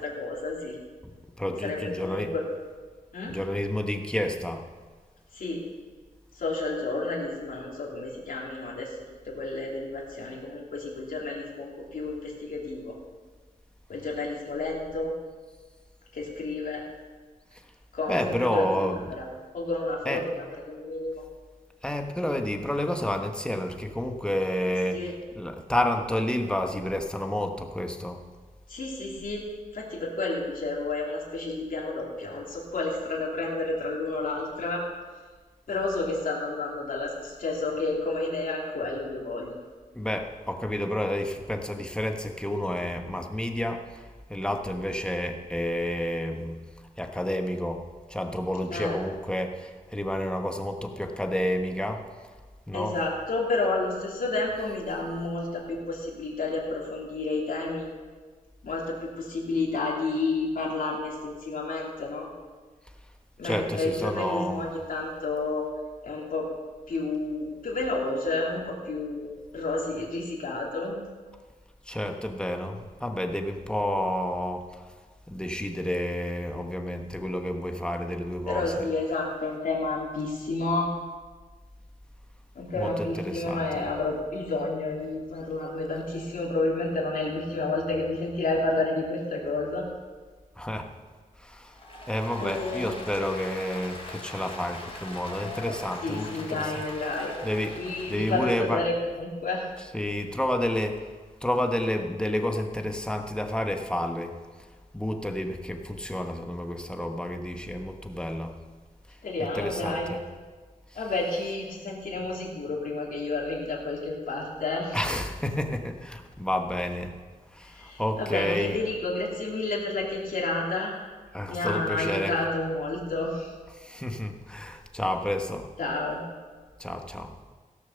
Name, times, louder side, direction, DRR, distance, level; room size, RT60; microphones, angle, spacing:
voice 1, 0.0-0.8 1.6-2.4 3.1-3.3 5.3-5.6 6.3-9.0 9.2-13.0 13.9-15.1 16.1-16.8 17.9-19.2 19.5-21.2 24.9-25.1 28.7-34.8 35.7-39.6 48.7-49.0 52.7-57.9 58.6-62.3 63.4-65.7 66.0-66.5 66.9-71.0 78.5-80.9 82.5-89.9 92.4-92.9 96.0-97.4 97.8-99.7 109.2-110.1 110.9-115.0 117.6-120.9 121.5-123.5 125.8-126.2, left 2 dB, 70° left, -3 dB, 3.1 m, -30 dB
voice 2, 1.4-2.3 3.3-4.7 17.5-17.6 18.1-19.0 20.0-20.2 21.8-28.2 39.9-46.6 47.0-52.3 52.7-52.9 63.4-64.6 71.8-74.9 75.3-78.9 82.7-83.9 90.6-90.9 91.4-91.8 92.1-96.7 97.4-98.8 99.9-101.1 101.4-104.7 104.9-108.6 109.1-110.2 114.9-117.1 117.5-118.8 121.3-122.3 123.7-125.7 126.8-127.3, left 1 dB, 5° left, 4 dB, 1.1 m, -30 dB
Applause, 91.7-98.7, left 2 dB, 40° left, 3.5 m, -41 dB
16.5 x 6.7 x 6.9 m, 1.4 s
wide cardioid pair, 130°, 15 cm